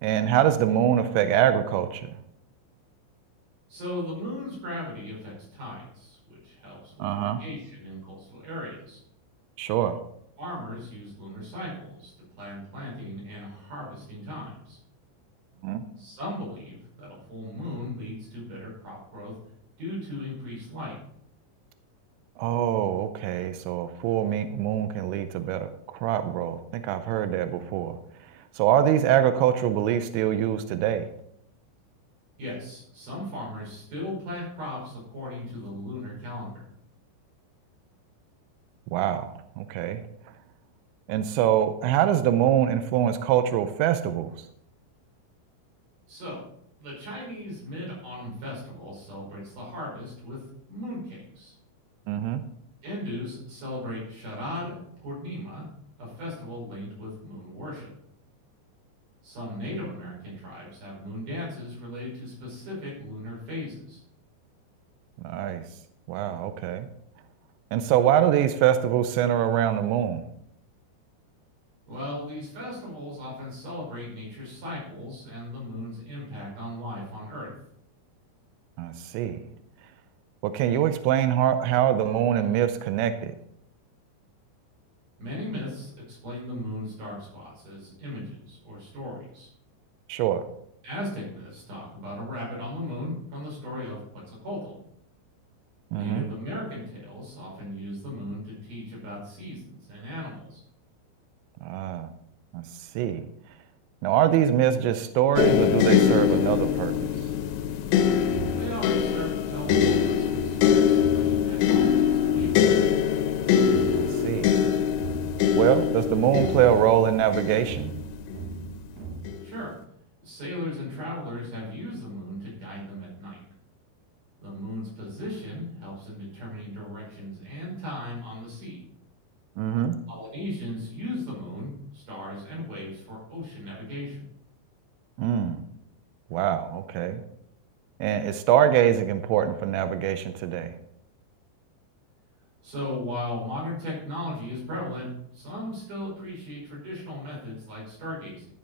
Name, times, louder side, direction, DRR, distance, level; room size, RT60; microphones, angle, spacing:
voice 1, 0.0-2.1 7.0-7.4 9.6-10.0 15.6-15.8 22.4-28.0 28.6-31.1 38.9-40.0 41.1-44.5 52.1-52.4 65.2-65.6 66.1-66.9 67.7-70.2 78.8-79.4 80.4-83.3 90.1-90.5 95.9-96.3 101.6-102.1 102.5-103.3 104.0-106.9 113.9-114.5 115.5-117.9 129.6-130.0 135.2-135.6 136.3-137.2 138.0-140.7, right 11 dB, 85° right, 10 dB, 2.6 m, -24 dB
voice 2, 3.7-9.0 10.4-12.1 12.4-14.8 16.0-19.3 19.8-20.9 32.4-36.7 46.1-46.4 46.8-50.4 50.7-51.6 52.8-55.6 56.0-57.9 59.2-64.0 71.9-77.5 85.2-89.5 90.8-94.7 95.9-100.6 108.5-112.7 119.4-119.7 120.2-123.4 124.4-128.8 130.1-134.3 142.6-145.1 145.3-148.5, left 1 dB, 40° right, -4 dB, 6.3 m, -37 dB
sound 1, 105.4-118.4 119.3-119.4, left 8 dB, 80° left, 2.8 m, -23 dB
sound 2, 108.2-119.3, right 4 dB, 65° right, 2.5 m, -39 dB
12.5 x 7.4 x 4.3 m, 0.72 s
omnidirectional pair, 5.8 m